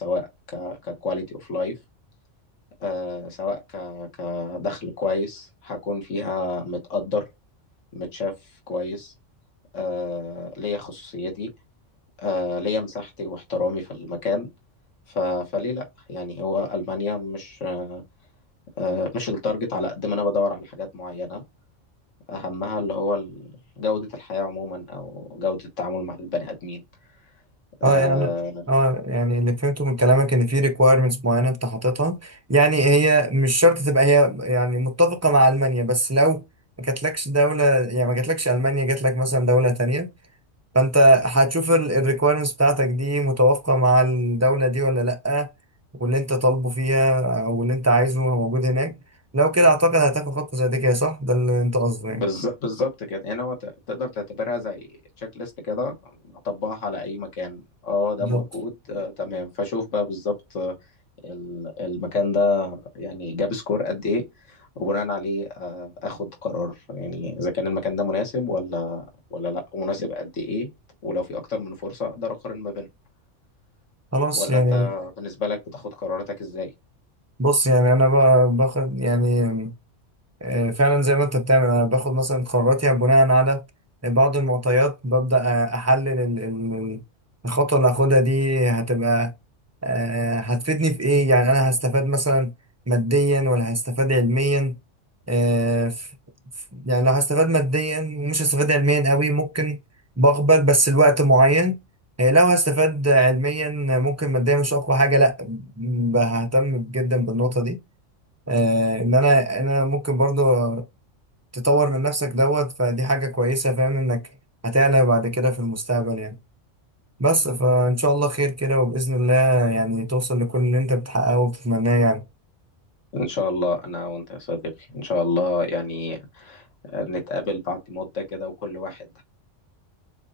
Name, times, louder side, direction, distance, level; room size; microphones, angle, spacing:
voice 1, 0.0-1.8 2.8-7.2 7.9-8.3 8.7-9.1 9.7-11.5 12.2-14.5 15.1-18.0 18.8-21.4 22.3-23.5 23.8-26.8 27.8-28.6 52.1-54.8 55.2-55.9 56.3-60.7 61.2-64.2 64.5-69.0 69.3-70.7 71.0-72.9 74.3-76.7 123.1-124.6 124.9-126.6 126.9-129.2, left 3 dB, 75° left, 1.6 m, -28 dB
voice 2, 27.8-28.3 28.7-36.4 36.8-40.1 40.7-45.5 46.0-48.9 49.3-52.2 58.2-58.4 74.1-74.9 77.4-79.7 80.4-83.6 84.0-87.0 87.4-89.3 89.8-92.5 92.9-94.7 95.3-96.1 96.7-99.8 100.2-101.7 102.2-107.8 108.5-110.8 111.5-114.2 114.6-116.3 117.2-122.2, right 1 dB, 25° right, 0.3 m, -20 dB
7.1 x 2.4 x 2.7 m
omnidirectional pair, 1.3 m